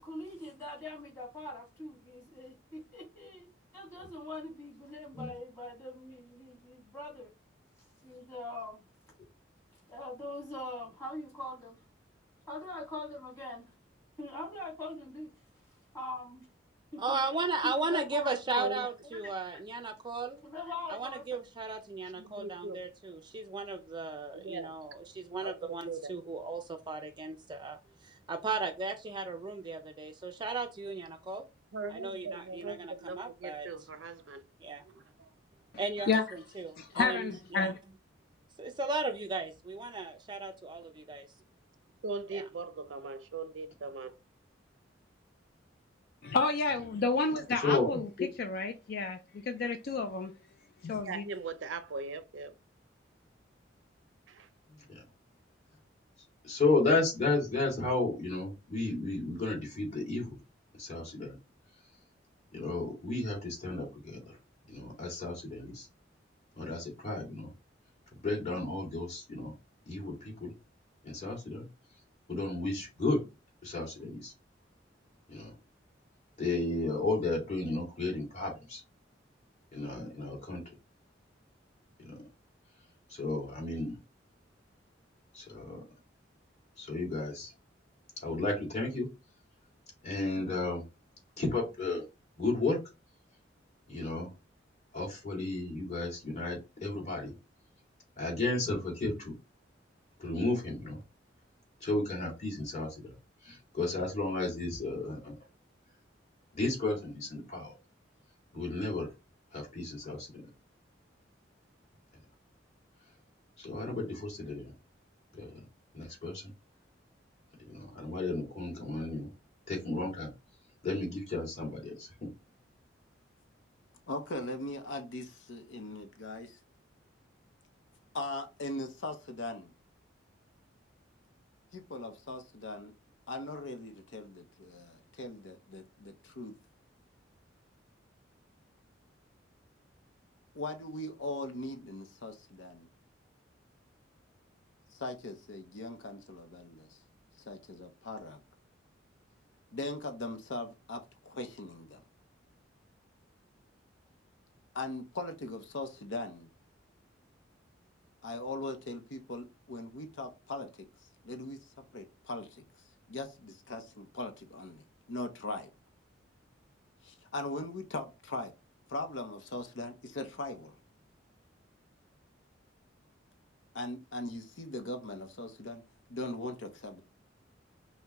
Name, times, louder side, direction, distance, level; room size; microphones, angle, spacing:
voice 1, 0.0-7.3 8.0-8.8 9.9-11.8 12.4-13.7 14.2-15.3 15.9-16.5 16.9-17.2 17.6-19.3 20.4-21.4, left 2 dB, 15° left, 1.9 m, -43 dB
voice 2, 17.0-20.4 20.9-31.4 31.9-33.7 34.6-34.8 35.8-37.7 38.6-41.3 42.3-42.4, right 3 dB, 25° right, 0.4 m, -36 dB
voice 3, 22.1-22.8 24.3-24.7 25.4-26.3 31.7-34.4 34.8-34.9 42.0-44.1 51.0-52.5 54.3-54.5, right 4 dB, 85° right, 0.5 m, -40 dB
voice 4, 36.8-37.7 46.2-48.1 48.4-49.2 49.5-50.3 50.8-51.2, left 4 dB, 55° left, 0.4 m, -30 dB
voice 5, 47.6-47.9 54.9-55.0 56.4-60.4 60.8-61.4 62.5-64.4 64.7-65.9 66.6-67.5 68.2-69.5 69.9-70.5 71.0-71.7 72.3-73.2 73.6-74.3 75.3-75.5 76.4-78.8 79.7-80.6 83.1-84.0 85.3-85.8 86.8-87.5 88.2-89.1 90.0-90.8 91.4-92.0 92.4-92.8 93.9-94.3 94.9-97.4 98.2-99.3 100.2-101.0 101.8-103.1 103.4-105.3 106.5-107.7 108.5-109.1 109.5-110.3 113.6-114.7 115.4-115.5 115.9-116.5 117.7-119.3 119.7-120.3 120.8-122.3, left 2 dB, 35° left, 2.3 m, -33 dB
voice 6, 124.1-126.6 128.1-129.7 131.7-132.9 133.3-136.5 140.5-142.9 144.9-147.0 147.5-148.4 149.7-152.0 154.7-156.5 158.2-160.9 161.2-161.6 161.9-162.6 163.1-165.7 167.0-168.5 168.9-170.7 173.7-175.8 176.1-177.0, left 2 dB, 90° left, 0.7 m, -40 dB
5.7 x 2.1 x 2.9 m
head